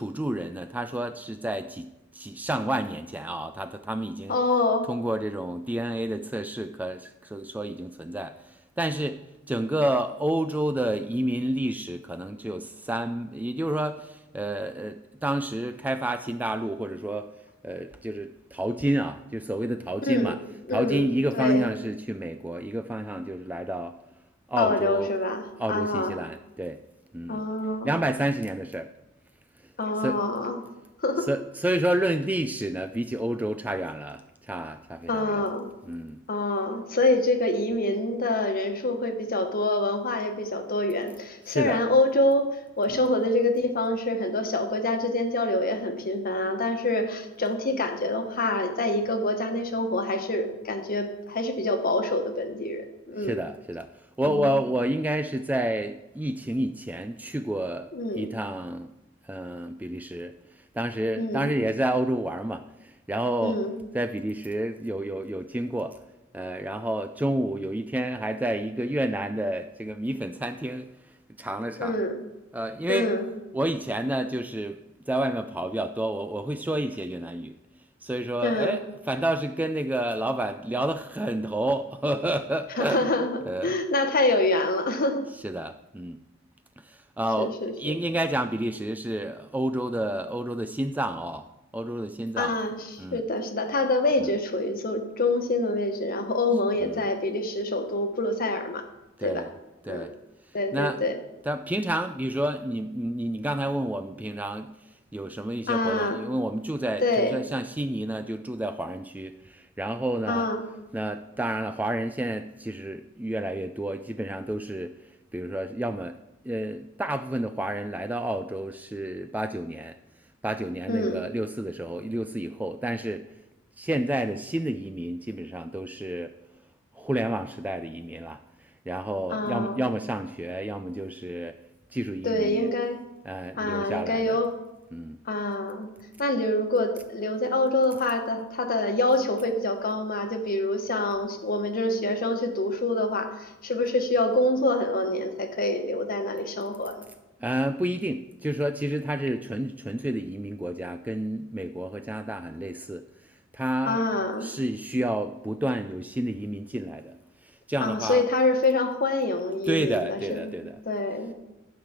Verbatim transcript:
土著人呢，他说是在几几上万年前啊，他他们已经通过这种 D N A 的测试，可说说已经存在了。但是整个欧洲的移民历史可能只有三，也就是说，呃呃，当时开发新大陆或者说呃就是淘金啊，就所谓的淘金嘛，嗯、淘金一个方向是去美国，一个方向就是来到澳洲，澳洲是吧？澳洲、新西兰，对，嗯，两百三十年的事儿。哦。所所以说，论历史呢，比起欧洲差远了，差差非常远。哦、嗯。哦，所以这个移民的人数会比较多，文化也比较多元。虽然欧洲我生活的这个地方是很多小国家之间交流也很频繁啊，但是整体感觉的话，在一个国家内生活还是感觉还是比较保守的本地人。嗯、是的，是的。我我我应该是在疫情以前去过一趟，嗯，嗯比利时。当时当时也是在欧洲玩嘛，然后在比利时有有有经过，呃，然后中午有一天还在一个越南的这个米粉餐厅尝了尝，呃，因为我以前呢就是在外面跑比较多，我我会说一些越南语，所以说哎，反倒是跟那个老板聊得很投，呃、那太有缘了。是的，嗯。哦，应应该讲比利时是欧洲的欧洲的心脏哦，欧洲的心脏。啊，是的，是的，它的位置处于中中心的位置，然后欧盟也在比利时首都布鲁塞尔嘛，对吧？对对对。那但平常比如说你你你刚才问我们平常有什么一些活动，啊、因为我们住在就是像悉尼呢就住在华人区，然后呢，啊、那当然了，华人现在其实越来越多，基本上都是比如说要么。呃，大部分的华人来到澳洲是八九年，八九年那个六四的时候，六四以后，但是现在的新的移民基本上都是互联网时代的移民了，然后要么、嗯、要么上学，要么就是技术移民，对，应该呃留下来，应该有，嗯啊，那你如果留在澳洲的话，它它的要求会比较高吗？就比如像我们这种学生去读书的话，是不是需要工作很多年才可以留在那里生活？呃，不一定，就是说，其实它是纯纯粹的移民国家，跟美国和加拿大很类似，它是需要不断有新的移民进来的，这样的话，啊、所以它是非常欢迎移民的。对的，对的，对的，对。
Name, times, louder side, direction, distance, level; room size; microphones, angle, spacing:
voice 1, 0.0-4.4 4.9-17.3 17.6-20.4 20.7-23.9 24.5-25.1 25.6-26.8 27.1-27.4 27.8-28.9 30.0-30.2 31.2-35.5 35.9-36.2 41.5-41.8 42.9-43.0 53.2-53.9 54.2-58.9 59.2-60.3 60.7-63.6 63.9-66.0 66.3-70.9 71.4-72.0 72.5-73.1 73.5-74.8 75.1-77.5 78.0-83.1 83.5-83.8 85.3-86.2 86.8-91.5 91.7-92.6 93.0-93.2 94.2-94.3 96.8-97.1 99.2-99.5 99.8-100.1 100.7-101.0 101.5-104.8 105.1-110.5 110.9-114.9 115.3-116.2 116.4-120.0 120.4-123.2 123.8-126.3 126.9-128.4 128.9-131.6 131.9-132.7 133.2-134.4 134.9-135.2 147.4-153.1 153.5-154.1 154.4-157.2 157.4-158.3 159.6-160.8, right 1 dB, 10° right, 0.3 m, -30 dB
voice 2, 4.3-4.9 20.0-20.3 20.7-21.1 21.3-21.7 24.6-26.1 27.3-28.0 29.8-30.7 31.0-31.3 35.1-35.7 36.3-42.5 42.8-52.8 53.1-53.4 54.3-54.6 57.9-58.3 61.2-61.5 63.4-63.8 71.8-72.1 72.9-73.3 78.4-78.8 82.8-85.3 87.4-87.9 92.4-98.8 99.2-99.4 99.9-100.0 100.5-101.2 105.7-106.2 107.0-107.4 110.3-110.6 120.9-121.2 129.3-129.8 132.2-133.0 133.6-134.5 135.2-135.9 136.2-147.0 153.9-154.5 157.8-160.6 160.8-161.3, left 2 dB, 45° left, 1.2 m, -26 dB
12.5 x 5.0 x 7.2 m
head